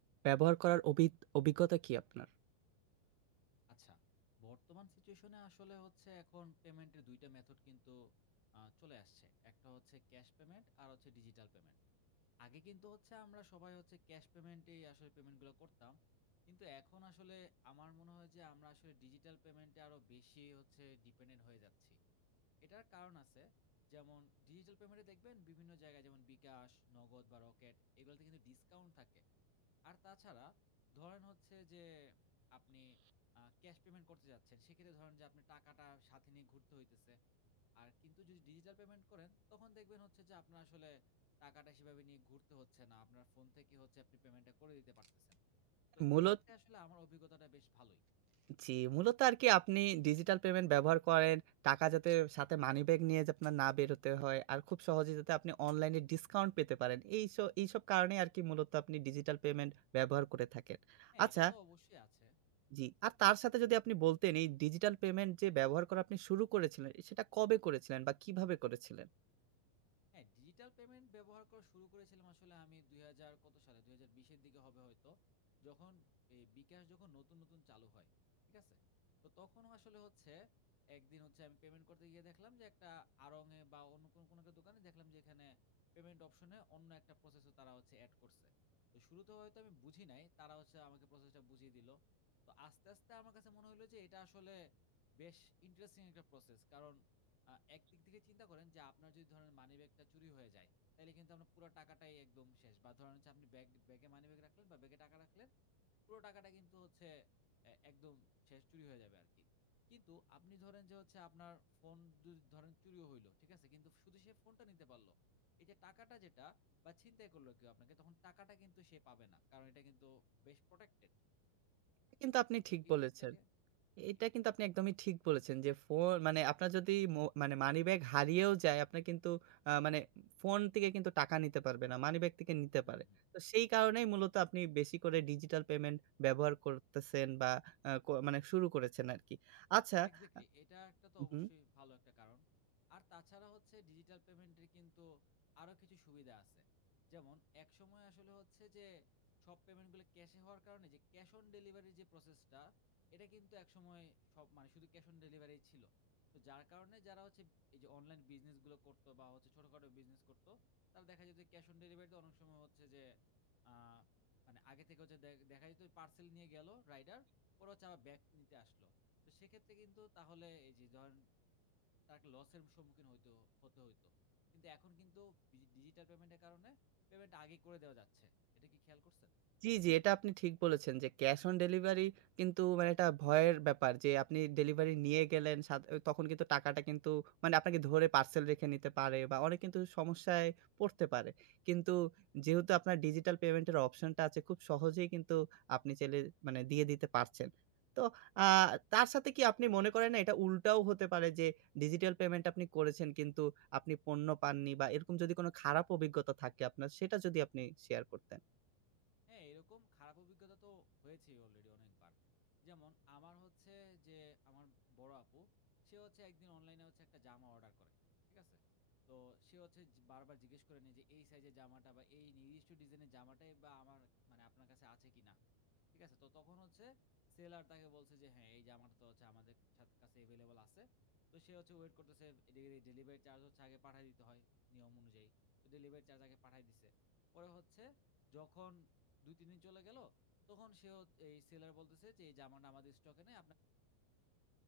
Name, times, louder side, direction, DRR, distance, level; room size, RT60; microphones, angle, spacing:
voice 1, 0.2-2.3 46.0-46.4 48.6-60.6 61.0-61.5 62.7-69.1 122.2-123.4 124.0-129.4 129.7-130.1 130.4-133.0 133.3-139.2 139.5-140.1 141.3-141.5 179.6-182.1 182.4-190.5 190.8-191.3 191.7-197.5 198.0-208.0 208.3-208.4, right 18 dB, 80° right, 2.2 m, -35 dB
voice 2, 3.7-4.0 4.4-8.1 8.5-11.8 12.4-16.0 16.5-22.0 22.6-23.5 23.9-29.2 29.8-30.6 30.9-32.2 32.5-33.0 33.4-37.2 37.8-41.0 41.4-45.4 46.0-48.0 61.1-62.4 70.1-75.2 75.6-78.1 78.5-78.8 79.2-80.5 80.9-85.6 86.0-88.5 88.9-92.0 92.5-94.7 95.1-97.1 97.5-100.7 101.0-105.5 106.1-107.3 107.6-109.3 109.9-115.2 115.6-116.6 116.8-121.1 122.8-123.5 132.8-133.2 140.0-142.5 142.9-145.2 145.6-146.7 147.1-149.1 149.4-152.8 153.1-155.9 156.3-160.6 160.9-163.2 163.7-164.1 164.5-167.3 167.6-168.9 169.3-171.3 172.1-174.0 174.5-176.8 177.1-179.3 209.3-212.2 212.6-215.5 215.9-217.9 218.3-218.6 219.1-225.4 225.9-227.0 227.4-230.9 231.3-235.3 235.6-236.9 237.3-238.0 238.3-238.9 239.2-240.2 240.5-243.5, left 9 dB, 70° left, 4.4 m, -62 dB
sound 1, 44.8-45.4 45.7-45.8 46.5-46.6 47.3-48.7 49.2-49.3 49.5-50.5 50.8-50.9 51.2-51.4 52.1-52.5 53.4-53.8 54.4-54.9 55.6-56.0 57.0-57.1 57.3-57.4 58.2-58.3, right 6 dB, 45° right, 4.2 m, -69 dB
open air
omnidirectional pair, 4.3 m